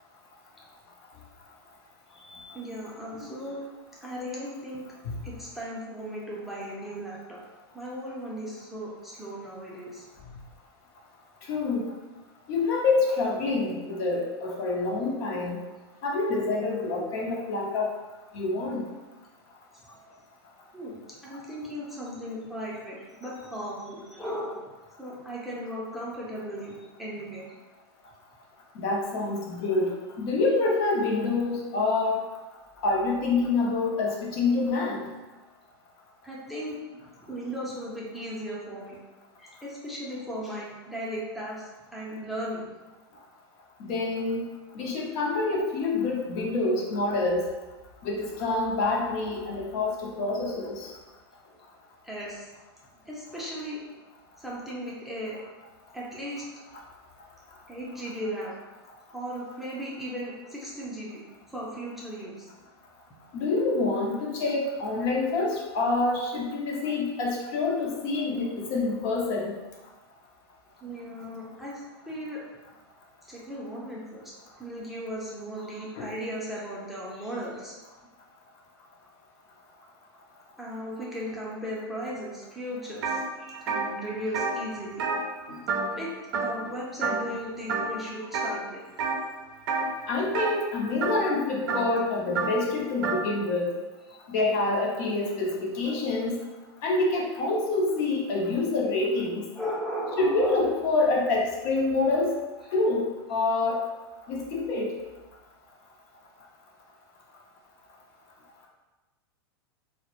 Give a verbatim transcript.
Yeah, also, I really think it's time for me to buy a new laptop. My old one is so slow nowadays. True. You have been struggling with it uh, for a long time. Have you decided what kind of laptop you want? Hmm, I'm thinking something lightweight but powerful, so I can work comfortably anywhere. That sounds good. Do you prefer Windows or are you thinking about uh, switching to Mac? I think Windows will be easier for me, especially for my daily tasks and learning. Then we should compare a few good Windows models with strong battery and faster processors. Yes, especially something with a at least eight G B RAM or maybe even sixteen G B for future use. Do you want to check online first or should we visit a store to see it in person? Yeah, I feel checking online first will give us more deep ideas about the models. Uh, we can compare prices, futures, and reviews easily. Which uh, website do you think we should start with? I think Amazon and Flipkart are the best to begin with. They have a clear specifications and we can also see a user ratings. Should we look for a touchscreen models too or we skip it?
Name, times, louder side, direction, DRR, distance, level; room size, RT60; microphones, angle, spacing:
voice 1, 2.1-3.6 4.0-4.9 5.2-7.4 7.7-10.1 19.8-20.1 20.7-24.7 25.0-26.7 27.0-27.5 36.2-39.0 39.4-41.6 41.9-42.7 52.0-52.5 53.0-53.8 54.4-55.4 55.9-56.5 57.7-58.5 59.1-61.2 61.5-62.5 70.8-72.4 73.3-77.7 78.8-78.9 80.6-85.0 85.9-86.1 86.4-88.9 94.1-94.2 99.5-100.6, equal, ahead, -6 dB, 0.5 m, -37 dB
voice 2, 11.5-11.8 12.5-15.6 16.0-17.9 18.3-18.8 28.8-29.9 30.2-32.2 32.8-35.0 43.8-44.4 44.8-47.4 48.0-50.7 63.3-69.5 76.0-76.1 90.1-93.7 94.3-96.3 96.8-99.4 100.2-102.3 102.7-103.0 103.3-103.8 104.3-104.9, left 3 dB, 45° left, -2 dB, 0.5 m, -26 dB
sound 1, 83.0-83.2 83.5-86.1 86.3-86.7 87.0-87.4 87.7-88.5 89.0-89.3 89.6-93.3, right 4 dB, 60° right, 0.4 m, -29 dB
2.1 x 2.1 x 2.9 m, 1.2 s
hypercardioid pair, 110°, 14 cm